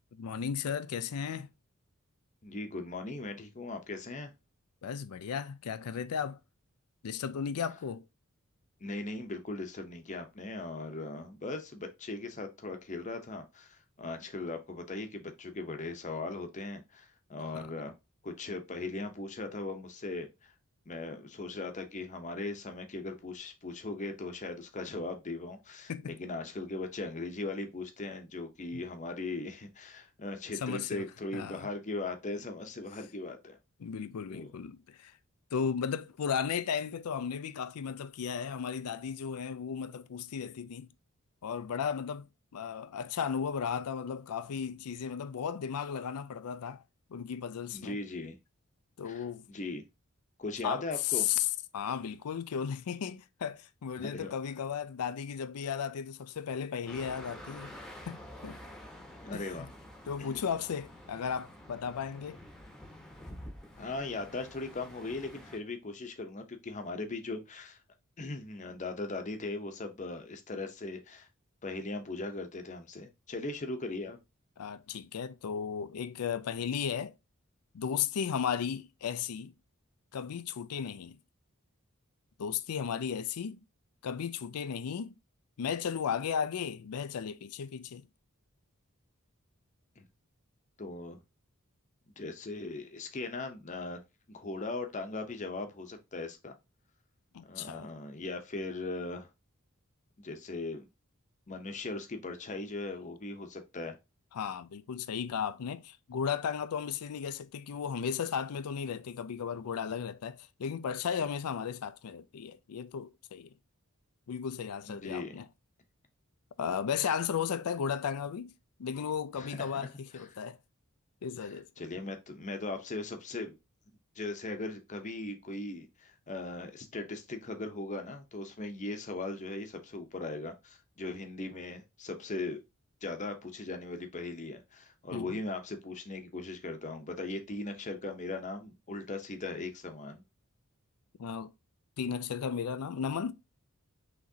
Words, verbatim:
Good morning sir, कैसे हैं? जी good morning. मैं ठीक हूँ, आप कैसे हैं? बस बढ़िया। क्या कर रहे थे आप? डिस्टर्ब तो नहीं किया आपको? नहीं नहीं, बिल्कुल डिस्टर्ब नहीं किया आपने। और अ, बस बच्चे के साथ थोड़ा खेल रहा था। आजकल आपको पता ही है कि बच्चों के बड़े सवाल होते हैं। और हाँ। अ, कुछ पहेलियां पूछ रहा था वो मुझसे। मैं सोच रहा था कि हमारे समय की अगर पूछ पूछोगे तो शायद उसका जवाब दे पाऊँ। लेकिन आजकल के बच्चे अंग्रेजी वाली पूछते हैं जो कि हमारी अ, क्षेत्र समझ से। से थोड़ी बाहर हाँ, की बात है, समझ से बाहर की बात है। बिल्कुल तो बिल्कुल। तो मतलब पुराने टाइम पे तो हमने भी काफी मतलब किया है। हमारी दादी जो है वो मतलब पूछती रहती थी। और बड़ा मतलब अ, अच्छा अनुभव रहा था। मतलब काफी चीजें, मतलब बहुत दिमाग लगाना पड़ता था उनकी पजल्स में। जी जी तो जी। कुछ याद आप। है आपको? हाँ बिल्कुल, क्यों नहीं। मुझे तो अरे वाह। कभी कभार दादी की जब भी याद आती है तो सबसे पहले पहेली याद आती है। अरे वाह। तो पूछो आपसे, अगर आप बता पाएंगे। हाँ, याददाश्त थोड़ी कम हो गई है लेकिन फिर भी कोशिश करूंगा, क्योंकि हमारे भी जो दादा दादी थे वो सब अ, इस तरह से पहेलियां पूछा करते थे हमसे। चलिए शुरू करिए आप। आ, ठीक है, तो एक पहेली है। दोस्ती हमारी ऐसी, कभी छूटे नहीं। दोस्ती हमारी ऐसी, कभी छूटे नहीं। मैं चलूं आगे आगे, वह चले पीछे पीछे। तो जैसे इसके ना अ, घोड़ा और टांगा भी जवाब हो सकता है इसका। अच्छा। अ, या फिर अ, जैसे मनुष्य और उसकी परछाई जो है वो भी हो सकता है। हाँ बिल्कुल सही कहा आपने। घोड़ा टांगा तो हम इसलिए नहीं कह सकते कि वो हमेशा साथ में तो नहीं रहते, कभी कभार घोड़ा अलग रहता है। लेकिन परछाई हमेशा हमारे साथ में रहती है, ये तो सही है। बिल्कुल सही आंसर दिया आपने। जी। अ, वैसे आंसर हो सकता है घोड़ा टांगा भी, लेकिन वो कभी कभार ही होता है, इस वजह से। चलिए, मैं तो मैं तो आपसे सबसे, जैसे अगर कभी कोई स्टेटिस्टिक अगर होगा ना तो उसमें ये सवाल जो है ये सबसे ऊपर आएगा, जो हिंदी में सबसे ज्यादा पूछी जाने वाली पहेली है। और वही हम्म। मैं आपसे पूछने की कोशिश करता हूँ। बताइए, तीन अक्षर का मेरा नाम, उल्टा सीधा एक समान। अ, तीन अक्षर का मेरा नाम, नमन।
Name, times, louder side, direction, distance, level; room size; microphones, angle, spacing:
voice 1, 0.1-1.5 4.8-6.4 7.0-8.0 17.5-17.7 25.9-26.2 28.7-28.8 30.6-31.0 31.3-31.7 33.8-35.1 35.5-40.9 41.4-46.8 47.1-48.0 49.0-49.5 50.6-51.5 51.7-57.7 58.1-58.6 59.3-59.7 60.1-62.4 74.6-77.1 77.7-79.5 80.1-81.2 82.4-83.6 84.0-85.1 85.6-88.1 97.3-97.9 104.3-113.5 114.3-115.5 116.6-118.5 118.8-120.6 121.2-121.7 135.1-135.4 141.2-141.5 142.0-143.3, left 7 dB, 90° left, 0.4 m, -35 dB
voice 2, 2.4-4.3 8.8-17.9 18.2-20.5 20.9-33.6 34.3-34.5 47.7-48.4 49.0-49.9 50.4-51.3 54.0-54.3 59.2-59.7 60.2-60.4 63.8-67.8 68.2-71.3 71.6-74.2 90.0-90.1 90.8-91.2 92.2-94.0 94.3-96.6 97.4-99.3 100.2-100.9 101.5-104.0 114.9-115.4 117.0-117.2 119.3-119.7 120.1-120.3 121.4-123.6 124.2-132.6 133.0-140.2, left 2 dB, 35° left, 0.7 m, -39 dB
sound 1, 56.9-65.6, left 1 dB, ahead, 1.0 m, -49 dB
6.0 x 3.1 x 2.7 m
head